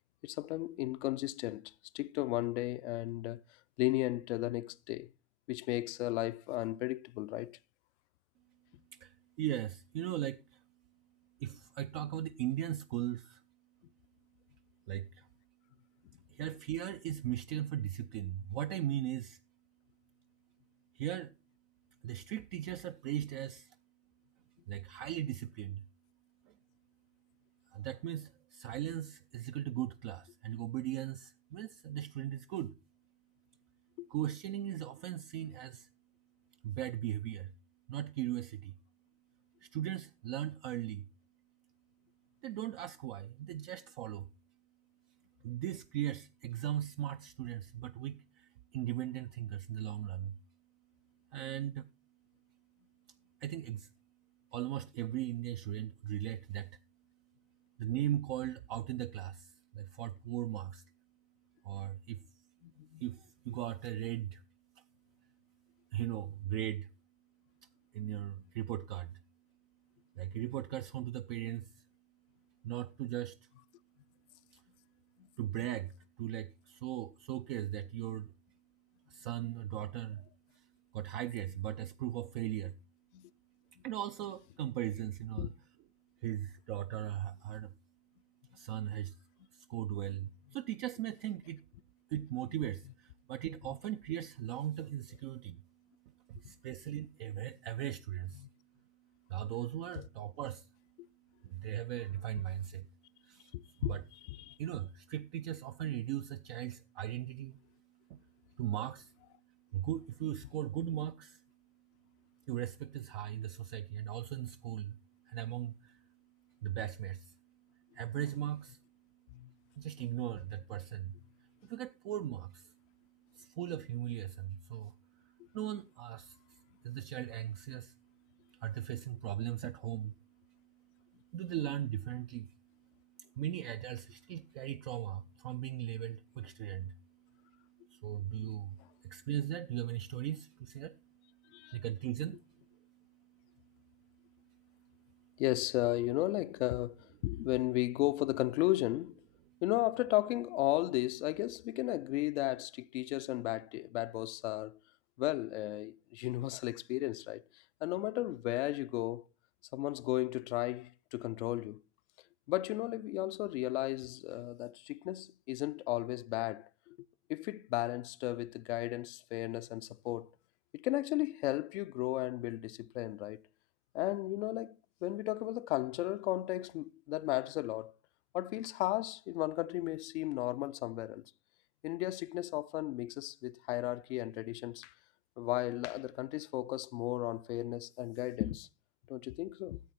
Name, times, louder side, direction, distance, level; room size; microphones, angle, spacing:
voice 1, 0.2-3.4 3.8-5.1 5.5-7.6 34.0-34.1 62.6-63.0 83.1-83.3 85.4-85.5 98.4-98.5 99.9-100.0 103.5-103.9 104.2-104.6 119.3-119.5 141.5-141.8 145.4-149.1 149.6-154.8 155.2-157.4 157.8-159.2 159.7-161.8 162.5-167.0 167.3-170.3 170.7-173.4 173.9-174.8 175.0-177.9 178.3-181.2 181.8-184.9 185.4-188.7 189.1-189.8, left 17 dB, 45° left, 0.6 m, -34 dB
voice 2, 8.9-10.6 11.4-13.4 14.9-15.3 16.3-19.4 20.9-21.3 22.0-23.8 24.7-25.8 26.4-26.5 27.7-32.7 34.1-35.9 36.6-37.5 37.9-38.7 39.6-41.1 42.4-44.3 45.4-50.4 51.3-51.9 53.4-53.9 54.5-56.7 57.8-60.8 61.6-62.2 63.0-64.4 65.9-66.9 67.9-69.2 70.2-71.7 72.6-73.4 74.5-74.6 75.4-75.9 76.2-78.3 79.1-80.2 80.5-80.7 80.9-82.7 83.8-85.5 86.2-87.7 88.5-89.1 89.5-91.6 92.1-95.6 96.3-98.5 99.3-100.7 101.4-102.9 103.2-103.5 103.8-104.0 104.6-107.6 108.1-108.2 108.6-109.1 109.7-111.4 112.5-115.0 115.3-116.0 116.6-117.3 117.9-118.8 119.8-122.7 123.3-128.0 128.6-130.1 131.3-132.5 133.2-136.9 137.9-141.0 141.7-142.4, right 12 dB, 40° right, 0.5 m, -38 dB
14.0 x 8.0 x 4.2 m
figure-of-eight pair, 85°, 49 cm